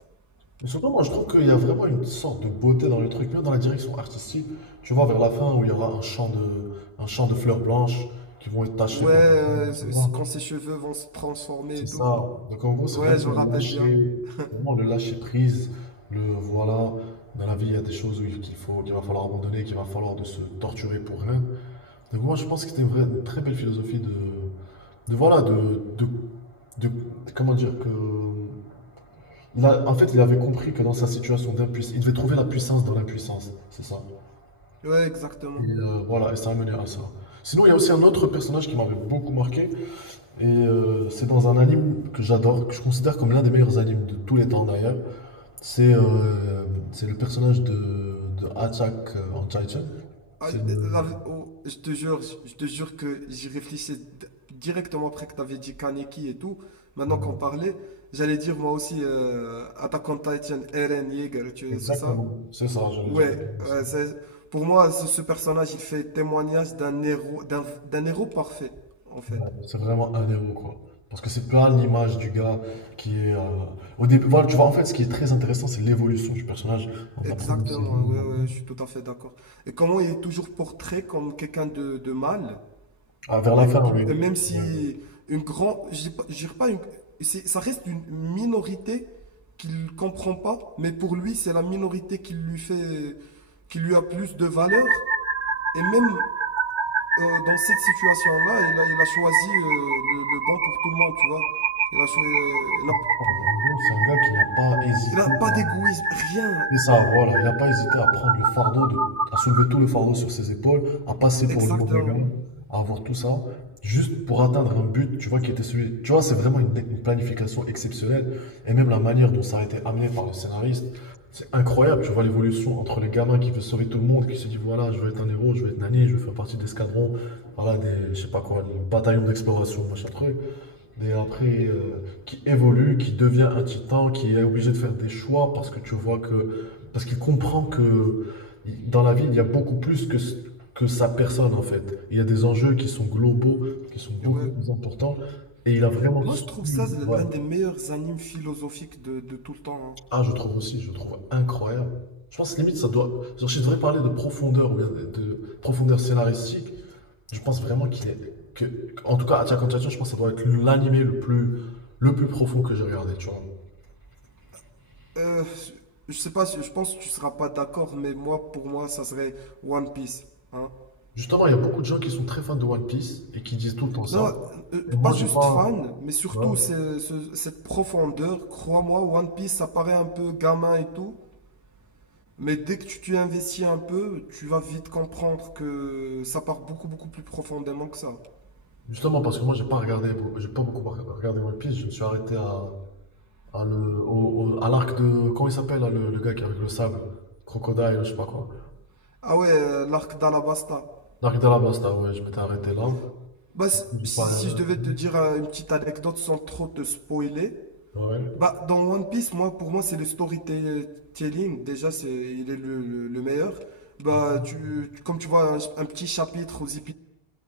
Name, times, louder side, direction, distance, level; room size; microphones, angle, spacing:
voice 1, 0.6-9.2 9.9-10.1 11.8-14.1 14.5-26.3 26.8-28.6 29.3-34.1 35.6-50.0 50.5-51.0 57.1-57.3 61.7-63.2 69.3-70.7 71.1-78.6 83.3-84.1 84.5-84.7 103.2-105.6 106.7-112.3 112.7-113.6 113.8-140.4 140.8-145.4 145.7-147.3 150.1-151.9 152.3-156.7 157.3-158.3 158.6-161.7 162.0-163.5 171.2-174.3 174.9-175.7 176.3-176.6 188.9-192.7 193.5-197.0 197.5-198.5 201.2-203.1 204.2-204.9 208.0-208.3, left 1 dB, 25° left, 3.5 m, -23 dB
voice 2, 8.9-12.0 12.9-13.9 14.4-14.5 34.8-35.7 50.4-56.6 57.0-57.9 58.1-62.2 63.0-68.7 69.1-69.4 77.2-82.6 83.6-85.0 85.3-86.9 87.2-89.1 89.6-93.2 93.7-95.0 95.7-96.3 97.2-101.5 101.9-103.1 105.1-106.7 111.7-112.1 144.2-144.5 146.2-150.0 165.1-165.8 166.1-170.2 170.5-170.7 174.1-181.2 182.4-188.2 199.2-200.9 203.5-207.6 208.3-213.6 214.0-216.9, right 2 dB, 15° right, 1.3 m, -26 dB
sound 1, 94.7-109.7, right 5 dB, 75° right, 1.6 m, -24 dB
28.5 x 21.0 x 9.2 m
omnidirectional pair, 1.2 m